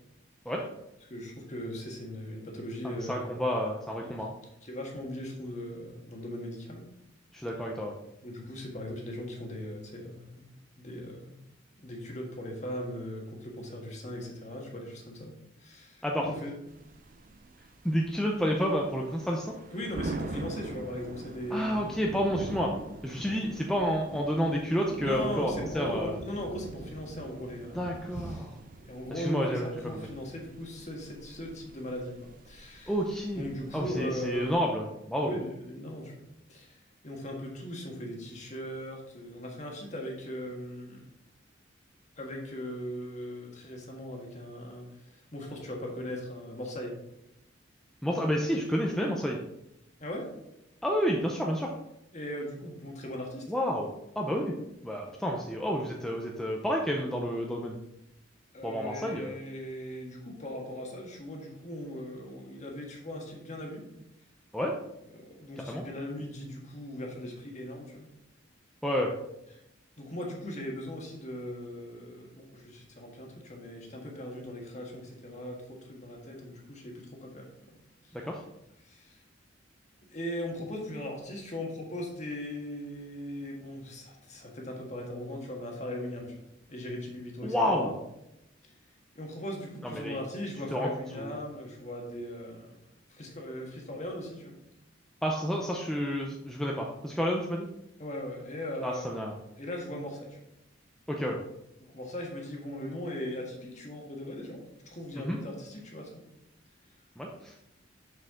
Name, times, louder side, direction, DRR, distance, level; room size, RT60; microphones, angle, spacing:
voice 1, 1.1-3.3 4.0-4.2 4.6-6.9 8.2-11.4 11.8-15.3 15.6-16.5 19.7-21.9 25.0-28.5 28.8-32.9 33.4-34.5 35.2-36.2 36.5-36.8 37.0-41.0 42.2-47.0 50.0-50.3 52.1-53.5 58.5-63.8 65.1-68.1 70.0-77.5 78.0-78.2 78.8-79.2 80.1-87.9 89.1-92.8 93.1-94.6 98.0-99.2 99.6-100.4 101.9-106.2, left 1 dB, 35° left, 0 dB, 1.6 m, -39 dB
voice 2, 2.8-4.3 7.3-7.9 16.0-16.3 17.8-19.5 21.5-22.7 23.0-26.2 27.7-28.5 29.1-29.7 32.9-33.5 33.7-35.3 48.0-49.4 50.8-51.7 53.5-53.9 54.2-54.6 54.8-57.8 58.6-59.3 64.5-64.7 65.7-65.8 68.8-69.1 78.1-78.4 87.4-87.9 89.8-90.2 90.7-90.9 91.2-91.3 95.2-97.7 98.8-99.3 101.1-101.4 105.2-105.4 107.2-107.5, equal, 5° left, -1 dB, 0.6 m, -30 dB
sound 1, 16.7-34.6, right 2 dB, 45° right, 0.5 m, -43 dB
6.6 x 6.4 x 3.7 m, 0.83 s
head